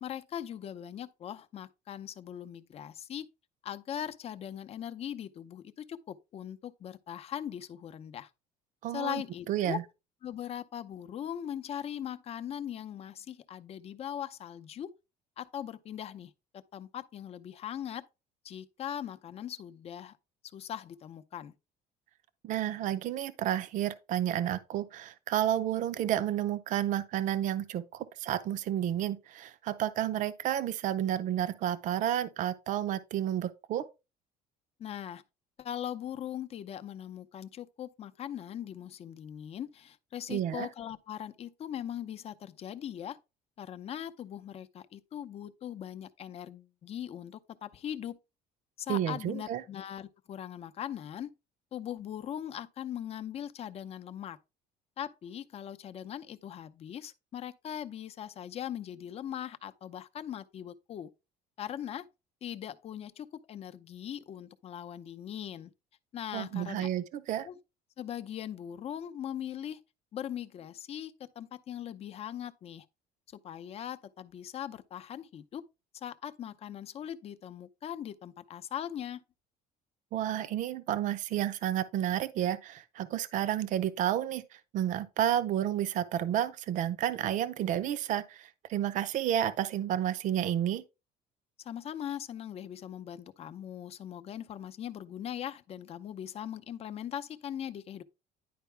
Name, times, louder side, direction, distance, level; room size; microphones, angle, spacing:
voice 1, 0.0-3.3 3.6-8.3 8.9-9.8 10.2-14.9 15.4-16.3 16.7-18.1 18.4-20.2 20.5-21.5 34.8-35.2 35.6-43.2 43.6-48.2 48.8-51.3 51.7-54.4 55.0-61.1 61.6-62.1 62.4-65.7 66.1-66.9 67.4-67.6 68.0-69.8 70.1-72.9 73.3-75.6 75.9-79.2 91.6-98.0, left 10 dB, 40° left, 0.6 m, -40 dB
voice 2, 8.8-9.8 22.4-33.8 40.3-40.7 48.9-49.6 66.3-67.5 80.1-90.8, right 11 dB, 50° right, 0.6 m, -31 dB
10.5 x 4.6 x 3.3 m
cardioid pair, 135°, 16 cm